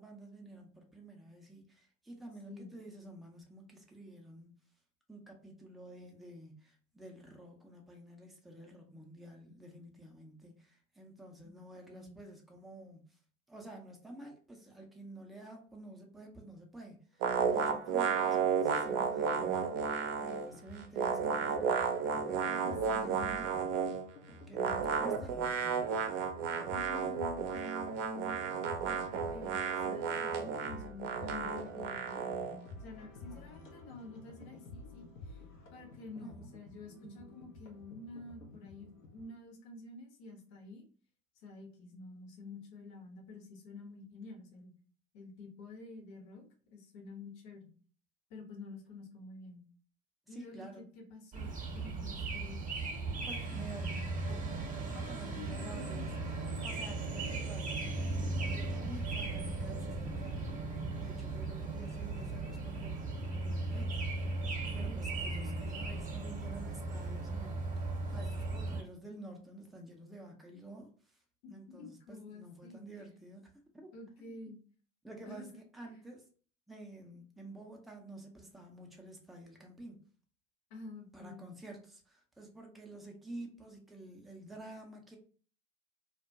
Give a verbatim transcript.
bandas vinieron por primera vez y, y también lo que tú Sí. dices, son bandas como que escribieron un capítulo de, de- del rock, una página de la historia del rock mundial, definitivamente. Entonces no verlas pues es como, o sea, no está mal, pues al quien no le da, pues no se puede, pues no se puede. Pero también es una decisión de ese veinte de septiembre y finalmente que todos pues tenemos eh, felicidades en el Día del Rock. O sea, no- sinceramente no, no te voy a decir, ay, sí, sí, porque no, o sea, yo he escuchado como que una, por ahí, una o dos canciones y hasta ahí, o sea, X, no, no sé mucho de la banda, pero sí suena muy genial, o sea, el, el tipo de, de rock eh, suena muy chévere, pero pues no los conozco muy bien. Y Sí, luego, ¿y qué, claro, qué pasó que no pudiste ir? pues me dolió, no me dolió, ¿sabes? O sea, ¿qué es lo que pasa? Yo soy muy fanática de ese género. De hecho, yo los vi hace diez años cuando vino Rake. Pero pues ellos esa vez no vinieron al estadio, sino a estos potreros del norte donde están llenos de vaca y lodo. Entonces, pues ¿Cómo no fue tan así? divertido. Ok, Lo que pasa es que antes eh, en Bogotá no se prestaba mucho el estadio El Campín ah, ok, para conciertos. Entonces, porque los equipos y que el, el drama, que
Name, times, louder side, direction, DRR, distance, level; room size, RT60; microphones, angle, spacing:
voice 1, 0.0-4.5 5.1-13.0 13.5-19.5 20.2-21.8 22.2-23.7 24.3-26.1 33.3-33.7 36.2-36.5 36.9-37.2 50.3-50.9 53.3-54.4 54.8-56.1 56.6-64.0 64.7-71.2 71.5-73.9 75.0-75.5 75.7-76.3 76.7-80.0 81.1-85.2, right 2 dB, ahead, 1 dB, 0.4 m, -50 dB
sound 1, 17.2-20.5 20.8-24.1 24.5-32.6, right 6 dB, 55° right, 0.5 m, -33 dB
sound 2, 20.4-39.3, left 2 dB, 85° left, 0.7 m, -52 dB
voice 2, 22.5-23.4 26.7-35.4 35.7-40.8 41.4-44.7 45.1-46.4 46.7-47.6 48.3-49.6 50.3-51.5 51.7-52.6 54.9-56.1 56.8-57.0 64.7-65.0 71.4-73.0 73.9-74.6 75.2-75.6 75.9-76.0 80.7-81.5, left 3 dB, 50° left, 2 dB, 0.8 m, -49 dB
sound 3, 51.3-68.8, right 3 dB, 20° right, 0.7 m, -37 dB
2.2 x 2.1 x 2.6 m, 0.41 s
figure-of-eight pair, 75°, 38 cm